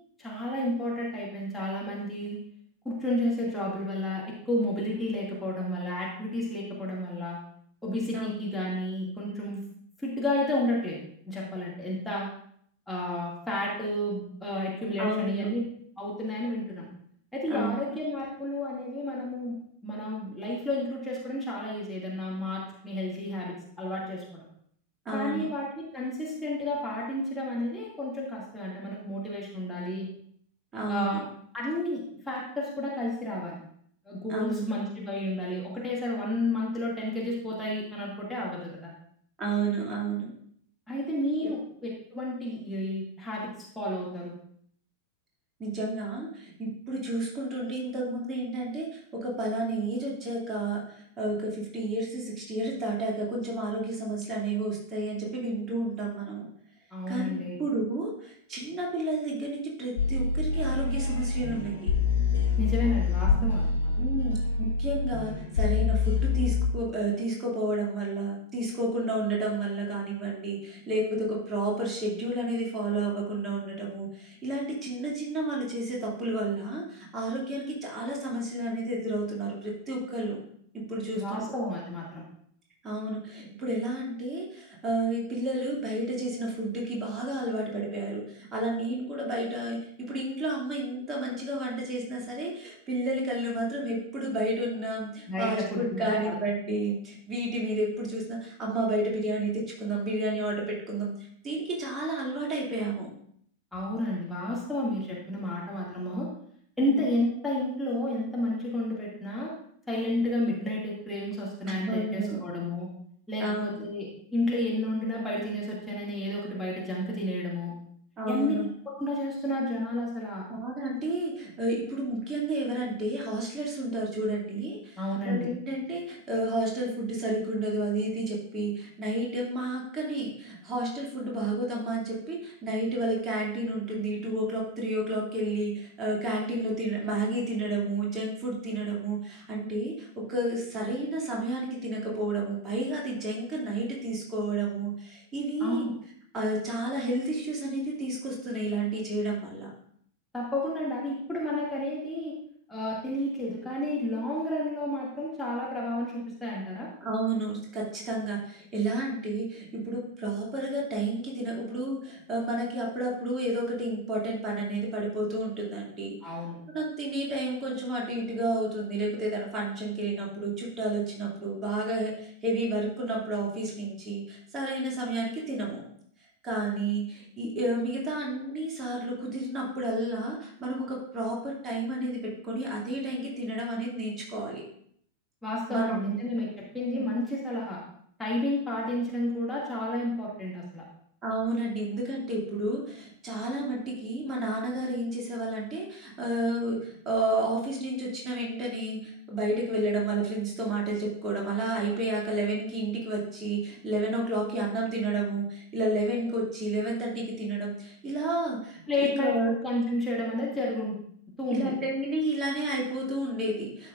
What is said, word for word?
చాలా ఇంపార్టెంట్ అయిపోయింది. చాలామంది కూర్చొని చేసే జాబుల వల్ల, ఎక్కువ మొబిలిటీ లేకపోవడం వల్ల, యాక్టివిటీస్ లేకపోవడం వల్ల, ఒబిసిటీకి అవును. గానీ, కొంచెం ఫిట్‌గా అయితే ఉండట్లేదు చెప్పాలంటే. ఎంత ఆహ్, ఫ్యాటు ఆహ్, అక్యుములేషన్ అవును. ఇయన్నీ అవుతున్నాయని వింటున్నాం. అయితే ఈ అవును. ఆరోగ్య మార్పులు అనేవి మనము మన లైఫ్‌లో ఇంక్లూడ్ చేసుకోవడం చాలా ఈజీ. ఏదన్నా మార్చుకుని హెల్తీ హ్యాబిట్స్ అలవాటు చేసుకోవడం. కానీ అవును. వాటిని కన్సిస్టెంట్‌గా పాటించడం అనేది కొంచెం కష్టమే. అంటే మనకు మోటివేషన్ ఉండాలి. ఆహ్, అవును. అన్ని ఫ్యాక్టర్స్ కూడా కలిసి రావాలి. ఆహ్, గోల్స్ అవును. మంచివై ఉండాలి. ఒకటేసారి ఒక మంత్‌లో పది కేజీస్ పోతాయి అని అనుకుంటే అవ్వదు కదా! అవును. అవును. అయితే మీరు ఎటువంటి ఈ హాబిట్స్ ఫాలో అవుతారు? నిజంగా. ఇప్పుడు చూసుకుంటుంటే ఇంతకుముందేంటంటే, ఒక పలానా ఏజొచ్చాక ఆహ్, ఒక యాభై ఇయర్స్, అరవై ఇయర్స్ దాటాక కొంచెం ఆరోగ్య సమస్యలనేవి వస్తాయి అని చెప్పి వింటూ ఉంటాం మనము. కానీ అవునండి. ఇప్పుడు చిన్న పిల్లల దగ్గర నుంచి ప్రతి ఒక్కరికి ఆరోగ్య సమస్యలున్నాయి. నిజమేనండి. వాస్తవం అది మాత్రం. హ్మ్. ముఖ్యంగా సరైన ఫుడ్ తీసుకో ఆహ్, తీసుకోపోవడం వల్ల, తీసుకోకుండా ఉండటం వల్ల కానివ్వండి, లేకపోతే ఒక ప్రాపర్ షెడ్యూల్ అనేది ఫాలో అవ్వకుండా ఉండటము. ఇలాంటి చిన్న చిన్న వాళ్ళు చేసే తప్పుల వల్ల ఆరోగ్యానికి చాలా సమస్యలనేది ఎదురవుతున్నారు ప్రతి ఒక్కళ్ళు ఇప్పుడు చూస్తుంటే. వాస్తవం అది మాత్రం. అవును. ఇప్పుడెలా అంటే ఆహ్, ఈ పిల్లలు బయట చేసిన ఫుడ్‌కి బాగా అలవాటు పడిపోయారు. అలా నేను కూడా బయట ఇప్పుడు ఇంట్లో అమ్మ ఎంత మంచిగా వంట చేసినా సరే, పిల్లల కళ్ళు మాత్రం ఎప్పుడు బయటున్న బయట ఫాస్ట్ ఫుడ్ ఫుడ్ మీదే పడతాయి. కానివ్వండి, వీటి మీద ఎప్పుడు చూసినా అమ్మ బయట బిర్యానీ తెచ్చుకుందాం, బిర్యానీ ఆర్డర్ పెట్టుకుందాం. దీనికి చాలా అలవాటయిపోయాము. అవునండి. వాస్తవం మీరు చెప్పిన మాట మాత్రము. ఎంత హ్మ్. ఎంత ఇంట్లో ఎంత మంచిగా వండిపెట్టినా సైలెంట్‌గా మిడ్‌నైట్ క్రేవింగ్స్ వస్తున్నాయని అవును. తెచ్చేసుకోవడము. అవును. లేకపోతే ఇంట్లో ఎన్నొండినా బయట తినేసొచ్చానని ఏదో ఒకటి బయట జంక్ తినేయడము. ఇయన్నీ అవును. తప్పకుండా చేస్తున్నారు జనాలసల. బాగా అంటే ఆహ్, ఇప్పుడు ముఖ్యంగా ఎవరంటే హాస్టలర్స్ ఉంటారు చూడండి. అవునండి. వాళ్ళేంటంటే ఆహ్, హాస్టల్ ఫుడ్ సరిగ్గుండదు అది ఇది చెప్పి నైట్ మా అక్కని హాస్టల్ ఫుడ్ బాగోదమ్మా అని చెప్పి నైట్ వాళ్ళకి క్యాంటీన్ ఉంటుంది. రెండు, 3:00కెళ్ళి ఆహ్, క్యాంటీన్‌లో తిన మ్యాగీ తినడము, జంక్ ఫుడ్ తినడము. అంటే ఒక సరైన సమయానికి తినకపోవడము. పైగా అది జంక్ నైట్ తీసుకోవడము. ఇవి అవును. ఆహ్, చాలా హెల్త్ ఇష్యూస్ అనేది తీసుకొస్తున్నాయి ఇలాంటివి చేయడం వల్ల. తప్పకుండా అండి. అది ఇప్పుడు మనకనేది ఆహ్, తెలియట్లేదు. కానీ లాంగ్ రన్‌లో మాత్రం చాలా ప్రభావం చూపిస్తాయంటారా? అవును. ఖచ్చితంగా. ఎలా అంటే ఇప్పుడు ప్రాపర్‌గా టైంకి తిన ఇప్పుడు ఆహ్, మనకి అప్పుడప్పుడు ఏదో ఒకటి ఇంపార్టెంట్ పననేది పడిపోతూ ఉంటుందండి. అవును. మనం తినే టైం కొంచెం అటు ఇటుగా అవుతుంది. లేకపోతే ఏదైనా ఫంక్షన్‌కెళ్ళినప్పుడు, చుట్టాలొచ్చినప్పుడు, బాగా హె హెవీ వర్క్ ఉన్నప్పుడు ఆఫీస్ నుంచి సరైన సమయానికి తినము. కానీ ఈ ఆహ్, మిగతా అన్ని సార్లు కుదిరినప్పుడల్లా మనం ఒక ప్రాపర్ టైమ్ అనేది పెట్టుకొని అదే టైంకి తినడం అనేది నేర్చుకోవాలి. వాస్తవం అండి. మనము నిజంగా మీరు చెప్పింది హ్మ్. మంచి సలహా. టైమింగ్ పాటించడం కూడా చాలా ఇంపార్టెంట్ అసల. అవునండి. ఎందుకంటే ఇప్పుడు చాలా మట్టికి మా నాన్నగారు ఏం చేసేవాళ్ళంటే ఆహ్, ఆహ్, ఆఫీస్ నుంచొచ్చిన వెంటనే బయటకి వెళ్ళడం, వాళ్ళ ఫ్రెండ్స్‌తో మాటలు చెప్పుకోవడం, అలా అయిపోయాక 11కి ఇంటికి వచ్చి 11:00కి అన్నం తినడము, ఇలా 11కొచ్చి 11:30కి తినడం. ఇలా లేట్ ఇంకా నైట్ ఫుడ్ కన్జ్యూమ్ చేయడం అనేది జరుగుతూ ఇలా ఉండేది. డైలీ ఇలానే అయిపోతూ ఉండేది.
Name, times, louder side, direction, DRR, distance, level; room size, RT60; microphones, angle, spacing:
voice 1, 0.2-2.4 2.8-7.4 7.8-9.6 10.0-11.0 11.3-12.3 12.9-15.6 16.0-16.9 17.3-24.4 25.1-30.1 30.9-31.2 31.5-33.6 34.1-38.9 40.9-43.5 43.8-44.3 56.9-57.6 62.6-63.7 81.1-82.2 95.3-96.4 103.7-106.3 106.8-109.5 109.9-112.9 113.3-117.7 118.3-118.6 118.9-120.4 125.0-125.5 145.6-145.9 150.3-152.3 152.7-156.9 166.2-166.6 185.4-186.5 186.7-187.8 188.2-190.8 208.9-211.0 211.4-211.7, left 1 dB, 5° left, -6 dB, 2.3 m, -31 dB
voice 2, 15.0-15.5 17.5-17.7 25.0-25.5 30.7-31.2 34.3-34.7 39.4-40.3 41.4-41.5 45.6-56.5 57.1-61.9 63.4-63.5 64.0-80.4 80.7-81.4 82.8-101.1 101.4-103.1 104.5-104.7 106.8-107.0 111.7-112.4 113.4-113.7 118.2-118.7 120.5-145.9 146.3-149.7 157.0-166.3 166.7-175.8 176.4-184.6 185.7-186.2 186.9-187.1 191.2-209.5 211.5-213.9, right 2 dB, 25° right, -3 dB, 2.6 m, -31 dB
sound 1, 60.0-66.7, left 4 dB, 75° left, 1.4 m, -26 dB
12.5 x 6.2 x 2.5 m, 0.64 s
figure-of-eight pair, 90°, 0 cm